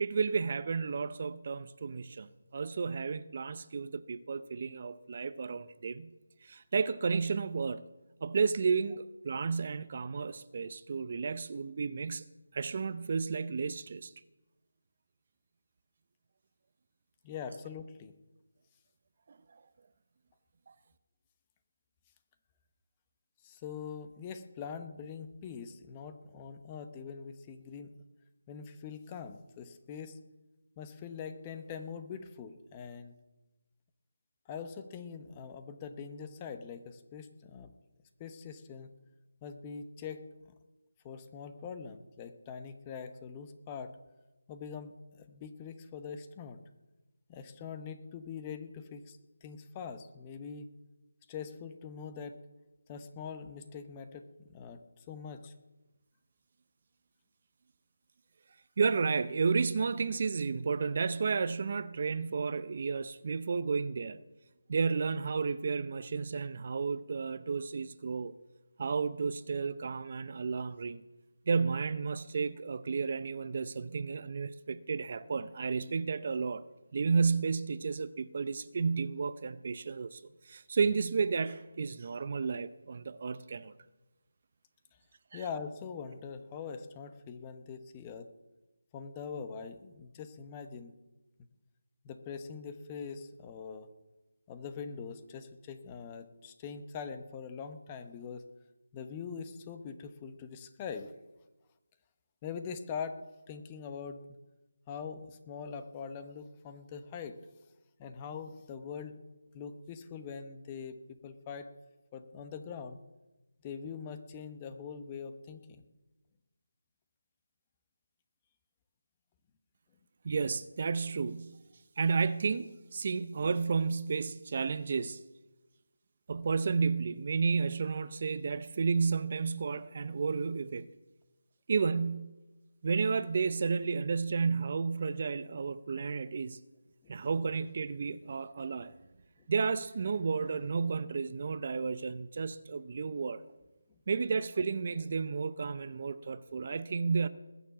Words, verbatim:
It will be having lots of terms to mission. Also, having plants gives the people feeling of life around them, like a connection of earth. A place living plants and calmer space to relax would be makes astronaut feels like less stressed. Yeah, absolutely. So yes, plant bring peace, not on earth. Even we see green when we feel calm. So space must feel like ten times more beautiful. And I also think in, uh, about the danger side, like a space uh, space station must be checked for small problems like tiny cracks or loose part, or become a big risk for the astronaut. Astronaut need to be ready to fix things fast. Maybe stressful to know that the small mistake matter uh, so much. You are right. Every small thing is important. That's why astronauts train for years before going there. They learn how repair machines and how uh, to seeds grow, how to still calm an alarm ring. Their mind must stay uh, clear and even there's something unexpected happen. I respect that a lot. Living a space teaches a people discipline, teamwork, and patience also. So in this way, that is normal life on the Earth cannot. Yeah, I also wonder how astronauts feel when they see Earth from the above. I just imagine the pressing the face uh, of the windows just to check, uh, staying silent for a long time because the view is so beautiful to describe. Maybe they start thinking about how small a problem look from the height and how the world look peaceful when the people fight for on the ground. The view must change the whole way of thinking. Yes, that's true. And I think seeing Earth from space challenges a person deeply. Many astronauts say that feeling sometimes called an overview effect. Even whenever they suddenly understand how fragile our planet is and how connected we are alive, there is no border, no countries, no diversion, just a blue world. Maybe that feeling makes them more calm and more thoughtful. I think the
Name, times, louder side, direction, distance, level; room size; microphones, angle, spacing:
voice 1, 0.0-6.1 6.4-7.8 8.2-12.2 12.5-14.1 19.3-19.4 58.8-64.2 64.7-68.3 68.8-71.0 71.5-76.6 76.9-80.2 80.5-83.7 85.3-85.4 120.2-121.5 122.0-125.2 126.3-130.9 131.7-132.3 132.8-136.6 137.1-138.9 139.5-143.4 144.1-147.3, right 5 dB, 40° right, 0.6 m, -32 dB
voice 2, 17.2-18.1 23.4-27.9 28.5-30.2 30.8-33.1 34.5-37.7 38.2-38.9 39.4-40.5 41.0-44.0 44.5-46.6 47.3-50.7 51.3-52.4 52.9-55.5 85.3-88.3 88.9-91.0 92.0-93.9 94.5-98.4 98.9-101.1 102.4-103.2 103.5-104.2 104.9-107.4 108.0-109.2 109.5-111.7 112.1-113.0 113.6-115.8 137.0-137.1 139.4-139.5 143.9-144.0, left 6 dB, 20° left, 0.8 m, -43 dB
20.5 x 7.0 x 7.3 m
figure-of-eight pair, 165°, 0 cm